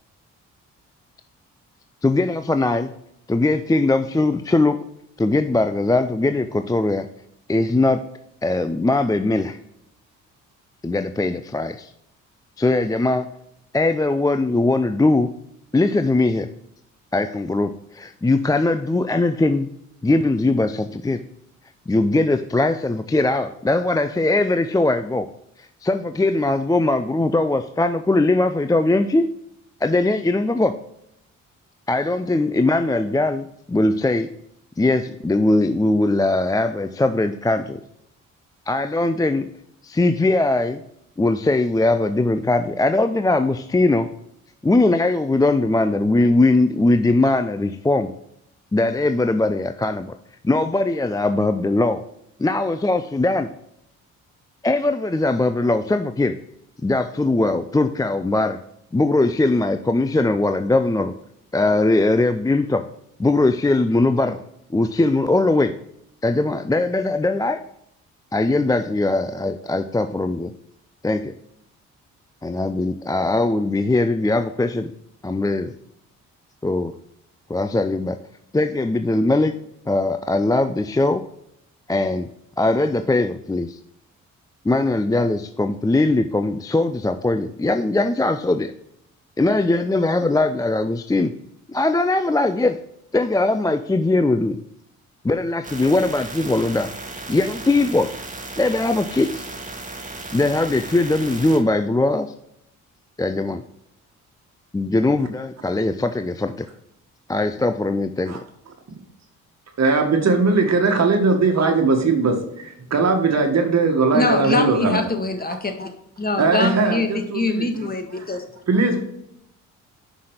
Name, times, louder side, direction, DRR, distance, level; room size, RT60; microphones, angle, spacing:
voice 1, 2.0-2.9 3.3-4.8 5.2-7.1 7.5-8.0 8.4-9.6 10.8-11.9 12.6-13.3 13.7-15.3 15.7-16.5 17.1-19.7 20.0-21.2 21.9-25.3 25.6-29.3 29.8-30.7 31.9-34.3 34.8-37.8 38.7-39.5 39.8-40.8 41.2-44.1 44.6-48.1 48.7-50.1 50.4-52.0 52.4-53.5 54.6-56.4 56.8-58.6 58.9-61.1 61.5-62.8 63.2-64.4 64.7-65.7 66.2-67.6 68.3-70.5 71.0-71.3 72.4-74.9 75.2-75.7 76.6-76.9 77.5-78.2 78.5-79.5 79.9-81.2 81.9-82.3 82.6-83.8 84.6-88.7 89.4-91.3 91.7-92.8 93.1-94.6 95.2-96.9 97.3-98.1 98.6-99.4 100.3-102.3 103.2-103.6 104.7-106.7 107.3-108.4, left 2 dB, 10° left, 8 dB, 0.5 m, -20 dB
sound 1, 95.6-101.6, right 2 dB, 25° right, 1.8 m, -35 dB
voice 2, 109.8-115.0 116.4-117.9 118.1-118.3 118.7-119.0, right 3 dB, 50° right, 4 dB, 1.9 m, -19 dB
voice 3, 114.1-115.9 116.2-118.4, left 3 dB, 25° left, 6 dB, 1.6 m, -23 dB
6.1 x 5.6 x 4.9 m, 0.76 s
supercardioid pair, 60°, 33 cm